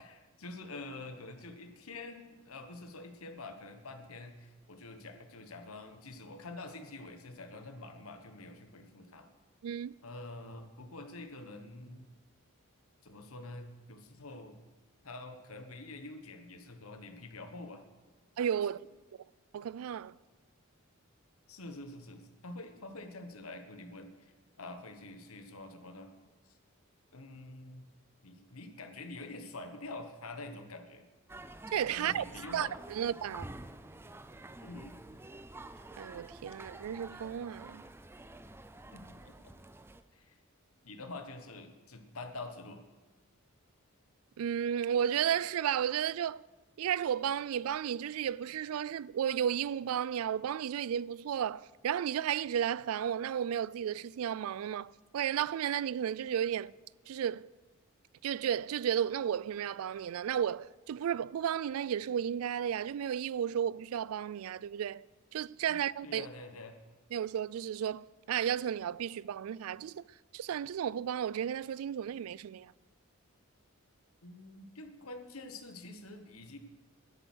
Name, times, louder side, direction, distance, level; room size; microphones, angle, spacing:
voice 1, 0.0-9.3 10.0-12.1 13.0-14.6 15.0-17.8 21.5-24.3 24.6-26.1 26.4-26.6 27.1-27.8 28.2-31.1 31.9-32.8 34.6-35.0 38.9-39.5 40.1-40.4 40.8-42.8 65.7-66.8 74.2-76.6, left 2 dB, 85° left, 1.3 m, -46 dB
voice 2, 9.6-9.9 18.4-18.9 19.5-20.1 31.7-32.2 32.5-33.4 36.0-37.8 44.4-46.4 46.8-56.7 57.1-57.5 58.2-65.0 65.3-66.3 67.1-70.0 70.3-72.7, right 9 dB, 80° right, 0.3 m, -33 dB
sound 1, 31.3-40.0, right 2 dB, 10° right, 0.4 m, -49 dB
12.0 x 10.5 x 6.2 m
head